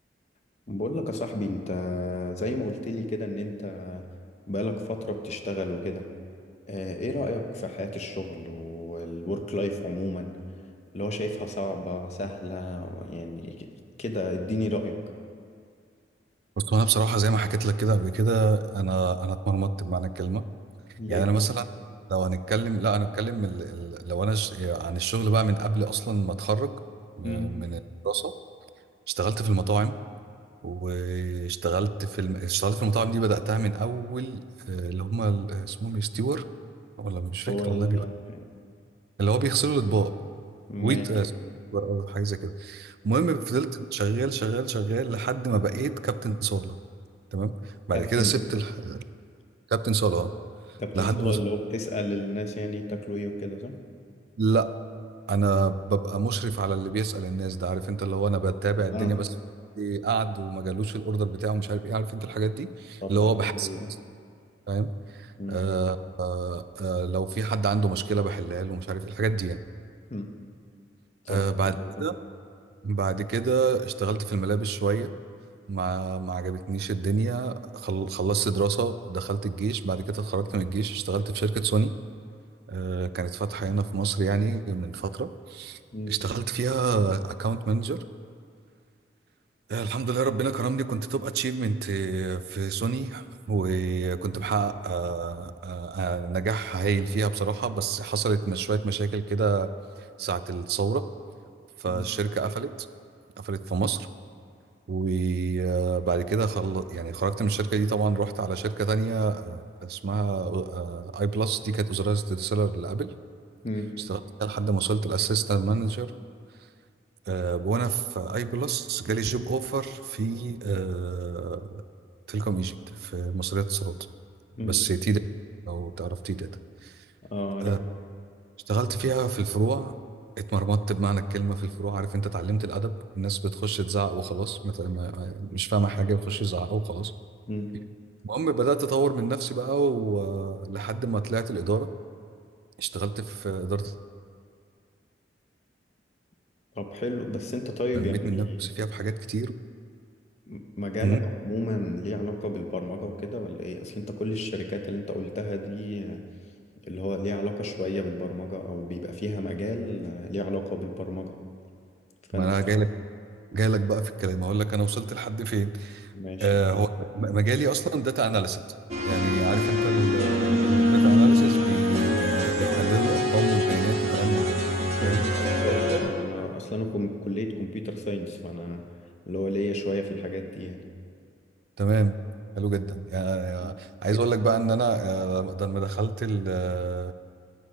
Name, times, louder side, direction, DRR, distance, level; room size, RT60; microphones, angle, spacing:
voice 1, 0.7-4.0 4.5-6.1 6.7-10.3 10.9-13.7 14.0-15.0 21.0-21.4 27.2-27.6 37.5-38.4 40.7-41.1 47.9-48.3 50.8-53.8 58.9-59.1 63.0-63.9 65.4-65.6 70.1-70.3 71.2-71.5 71.8-72.1 85.9-86.1 101.9-102.0 113.6-114.0 124.5-124.9 127.2-127.7 137.5-137.7 146.8-148.7 150.5-156.2 156.8-161.4 162.3-162.7 166.1-166.5 175.0-178.8 179.3-180.8 183.6-183.7, left 1 dB, 40° left, 6 dB, 0.7 m, -32 dB
voice 2, 16.6-20.4 21.1-21.6 22.1-26.7 27.2-28.3 29.1-30.0 30.6-36.4 37.0-38.0 39.2-40.1 40.8-41.3 41.7-46.8 47.3-49.0 49.7-50.3 50.9-51.4 54.4-54.7 55.3-59.3 59.8-63.7 64.7-64.9 65.2-69.6 71.3-71.7 72.0-72.2 72.8-75.1 75.7-81.9 82.7-85.8 86.1-88.0 89.7-99.7 100.2-101.1 101.8-102.7 103.4-104.1 104.9-113.1 114.0-116.1 117.3-121.8 122.3-124.0 124.7-125.2 125.7-126.5 126.8-126.9 127.6-127.8 128.7-129.9 130.4-137.1 138.2-141.9 142.8-143.9 147.9-149.5 151.0-151.2 162.3-162.9 163.5-166.1 166.4-168.6 169.0-174.5 175.0-175.4 181.8-182.2 182.6-187.1, right 4 dB, 60° right, 13 dB, 0.4 m, -27 dB
sound 1, 168.9-176.0, left 1 dB, 35° right, 1.1 m, -23 dB
9.8 x 8.5 x 5.0 m, 2.2 s
head